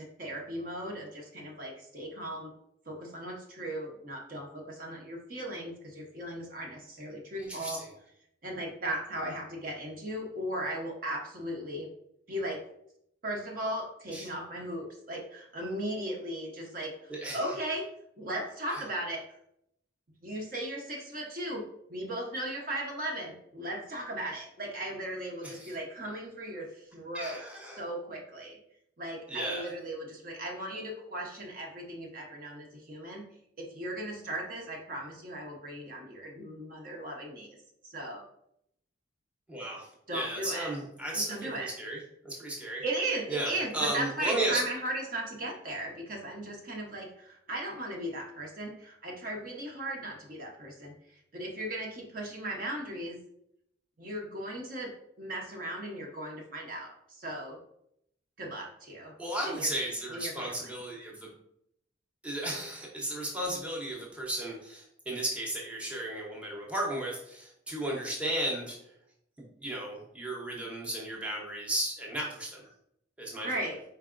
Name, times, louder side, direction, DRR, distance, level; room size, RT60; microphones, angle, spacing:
voice 1, 0.0-2.5 2.9-7.8 8.4-11.9 12.3-12.6 13.2-17.9 18.2-19.3 20.2-27.4 27.7-28.6 29.0-33.2 33.6-37.6 37.8-38.2 40.1-40.7 41.1-41.7 42.8-53.2 54.0-54.9 55.2-57.6 58.4-59.1 59.5-59.7 60.1-60.8 73.4-73.8, right 1 dB, 45° right, 0 dB, 0.9 m, -37 dB
voice 2, 7.4-7.8 14.1-14.3 17.1-17.4 25.4-25.7 27.1-27.8 29.3-29.7 39.5-39.8 40.1-42.0 42.2-42.8 43.3-44.6 59.2-61.3 62.2-68.8 69.4-72.6 73.2-73.5, right 1 dB, 5° right, -3 dB, 0.8 m, -34 dB
4.6 x 4.0 x 2.5 m, 0.75 s
head